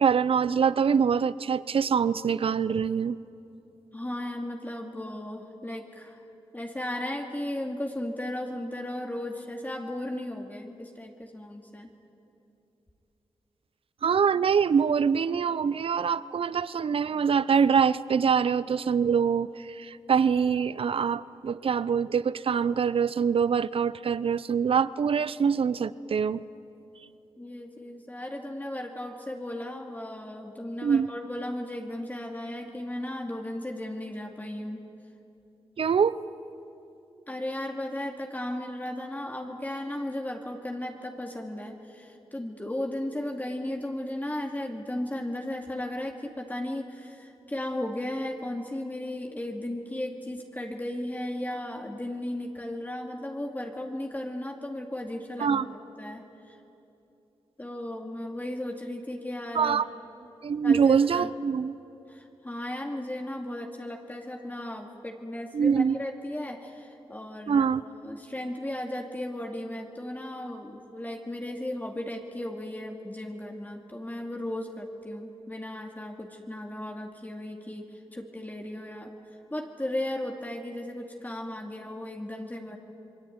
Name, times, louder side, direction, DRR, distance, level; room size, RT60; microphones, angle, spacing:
voice 1, 0.0-3.2 14.0-26.4 30.8-31.1 35.8-36.2 55.4-55.7 59.5-59.8 60.4-61.8 65.5-66.0 67.5-67.8, right 6 dB, 65° right, 17 dB, 0.7 m, -24 dB
voice 2, 3.9-6.2 6.5-11.9 27.4-34.8 37.3-55.6 56.0-56.6 57.6-59.8 60.6-61.3 62.1-67.7 68.0-79.1 79.5-82.8, left 1 dB, 15° left, 2 dB, 2.4 m, -35 dB
27.5 x 22.0 x 9.4 m, 2.9 s
cardioid pair, 60°, 10 cm